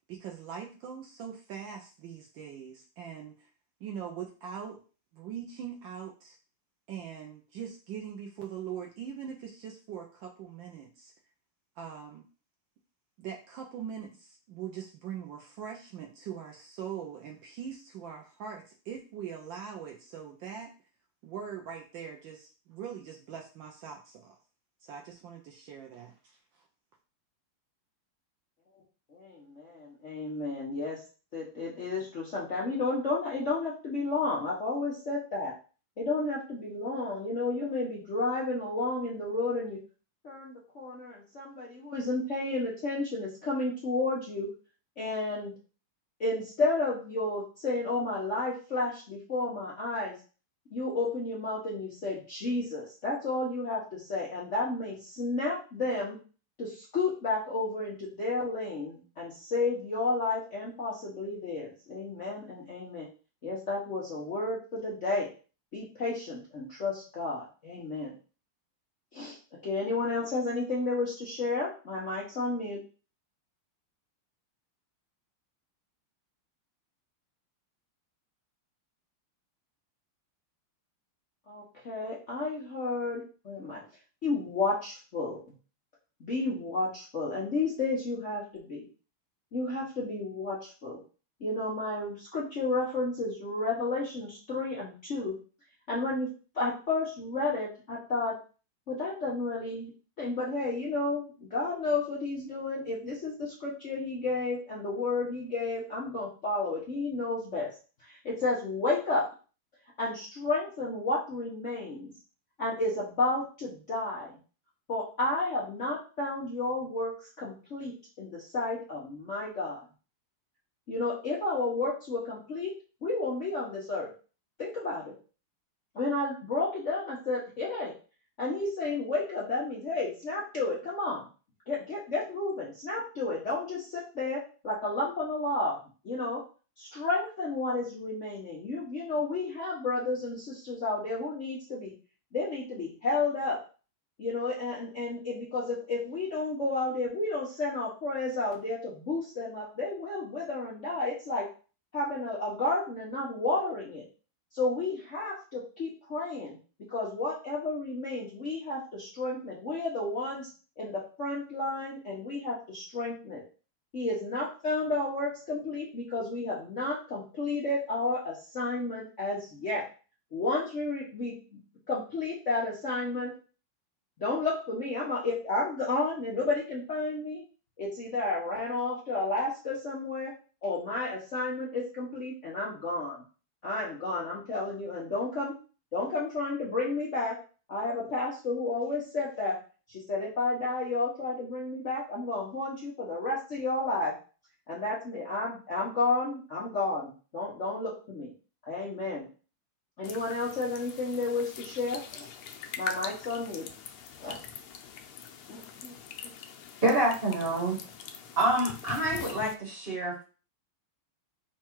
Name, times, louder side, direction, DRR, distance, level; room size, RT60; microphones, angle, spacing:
voice 1, 0.1-3.5 3.8-4.8 5.1-6.4 6.9-11.1 11.8-12.2 13.2-20.7 21.2-24.3 24.8-26.6, right 8 dB, 70° right, 2 dB, 1.2 m, -42 dB
voice 2, 29.1-31.0 31.3-35.5 36.0-39.8 40.2-44.5 45.0-45.5 46.2-50.1 50.7-56.2 56.6-63.1 63.4-65.3 65.7-68.1 69.1-69.4 69.6-72.8 81.5-83.8 84.2-85.4 86.2-88.9 89.5-91.0 91.4-95.3 95.9-96.3 96.5-98.4 98.9-99.9 100.2-107.7 108.0-109.3 110.0-112.1 112.6-114.3 114.9-119.8 120.9-122.7 123.0-124.1 124.6-125.1 125.9-127.9 128.4-131.3 131.7-135.8 136.0-136.4 136.8-141.9 142.3-143.6 144.2-151.5 151.9-154.0 154.5-156.6 156.9-160.5 160.8-163.4 163.9-169.9 170.3-171.6 171.9-173.3 174.2-177.4 177.8-180.3 180.6-183.2 183.6-185.5 185.9-187.4 187.7-189.6 189.9-194.1 194.7-198.3 198.7-199.3 200.0-202.3 202.8-203.7 204.2-204.4 205.5-205.9 206.2-206.3, left 3 dB, 50° left, -5 dB, 0.9 m, -32 dB
sound 1, 200.0-209.5, left 7 dB, 85° left, 1.5 m, -43 dB
voice 3, 206.8-207.8 208.4-210.2, right 1 dB, 30° right, -2 dB, 1.4 m, -27 dB
4.6 x 2.4 x 4.4 m, 0.35 s
omnidirectional pair, 2.4 m